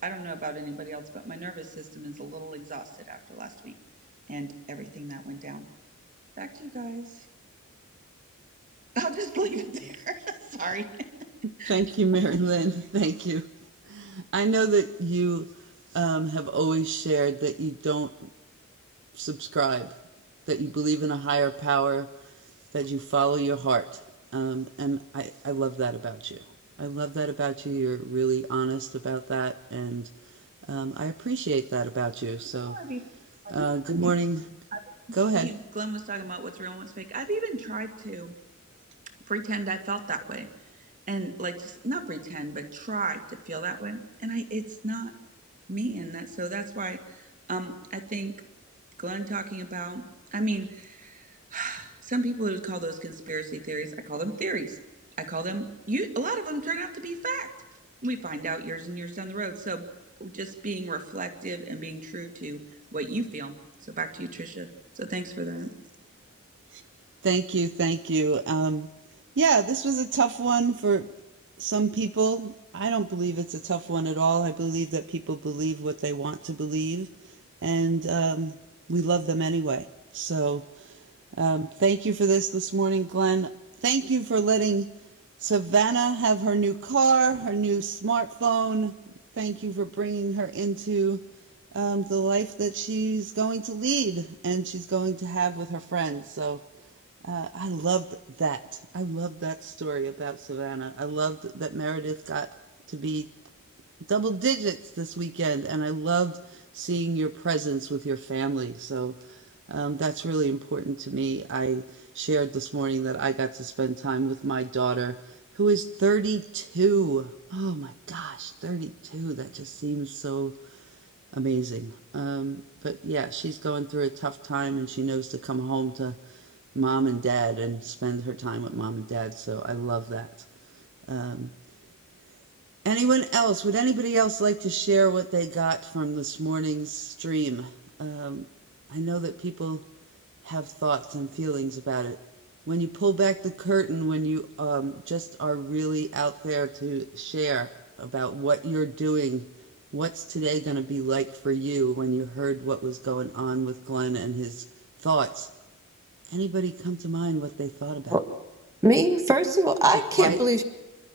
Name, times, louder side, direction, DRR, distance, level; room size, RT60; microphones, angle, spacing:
voice 1, 0.0-3.7 4.3-5.7 6.4-7.3 8.9-10.9 11.6-11.7 32.7-33.0 33.4-33.5 34.7-34.8 35.1-38.3 39.3-40.5 41.1-45.1 45.7-48.3 49.0-50.0 50.3-54.8 55.2-57.5 58.0-59.8 60.2-62.6 62.9-63.5 63.8-64.7 65.0-65.7, right 2 dB, 40° right, 6 dB, 2.5 m, -33 dB
voice 2, 11.6-13.5 13.9-15.5 15.9-18.1 19.1-19.9 20.5-22.3 22.7-24.0 24.3-26.4 26.8-30.1 30.7-32.8 33.5-34.5 35.1-35.5 66.7-66.8 67.2-68.9 69.4-71.1 71.6-77.3 77.6-78.6 78.9-79.9 80.1-81.0 81.3-83.5 83.8-84.9 85.4-88.9 89.4-91.2 91.7-96.6 97.2-98.0 98.4-102.5 102.9-103.3 104.1-120.9 121.3-130.3 130.7-130.8 131.1-131.5 132.8-137.7 138.0-138.5 138.9-139.8 140.4-142.2 142.7-147.7 148.0-149.4 149.9-154.6 155.0-155.5 156.3-158.1 160.2-160.6, right 4 dB, 60° right, 10 dB, 0.7 m, -27 dB
voice 3, 158.8-160.6, right 1 dB, 15° right, 6 dB, 1.7 m, -21 dB
27.5 x 13.0 x 9.0 m, 1.1 s
head